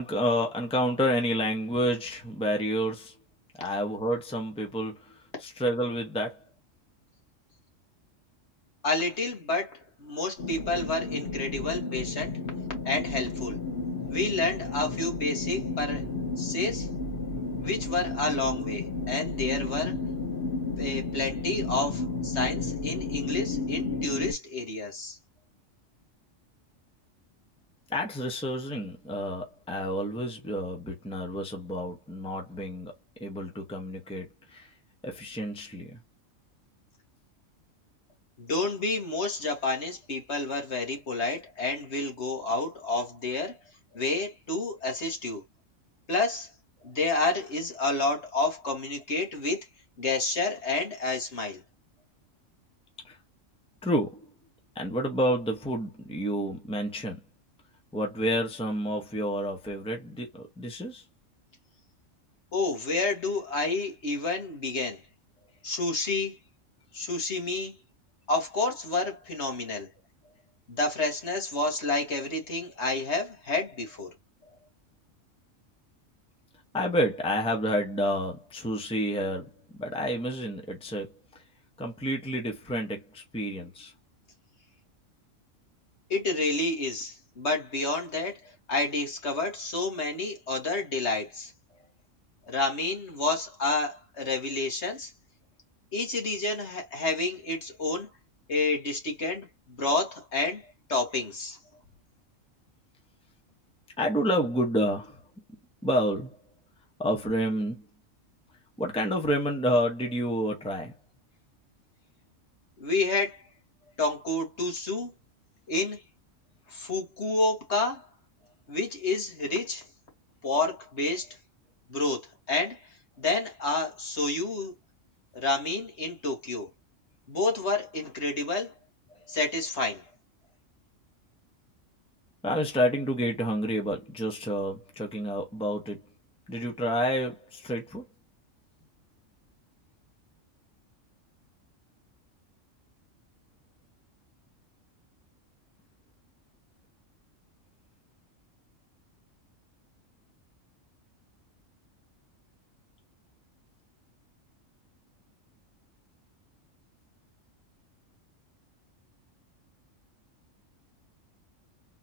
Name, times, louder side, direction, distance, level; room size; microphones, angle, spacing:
voice 1, 0.0-3.1 3.6-6.4 27.9-32.9 33.2-34.7 35.0-36.0 53.0-53.2 53.8-54.3 54.7-57.2 57.9-61.0 76.7-79.5 79.8-81.1 81.8-83.9 104.0-105.2 105.8-106.4 107.0-107.8 108.8-110.9 132.4-136.0 136.5-138.0, equal, 5° left, 0.9 m, -29 dB
voice 2, 8.8-12.4 12.9-13.6 14.1-16.1 16.4-16.9 17.6-20.0 20.8-25.2 38.4-43.6 43.9-45.4 46.1-46.5 46.8-49.7 50.0-51.6 62.5-65.0 65.6-66.4 66.9-67.7 68.3-69.9 70.7-74.1 86.1-88.4 88.7-91.5 92.5-95.1 95.9-98.1 98.5-99.5 99.8-100.6 100.9-101.6 112.8-113.4 114.0-115.1 115.7-116.0 116.7-118.1 118.7-119.9 120.4-121.3 121.9-122.8 123.2-124.7 125.3-126.7 127.3-128.7 129.3-130.0, left 3 dB, 60° left, 1.9 m, -29 dB
sound 1, 10.4-24.3, left 3 dB, 45° left, 2.2 m, -32 dB
4.0 x 3.1 x 2.7 m
omnidirectional pair, 1.3 m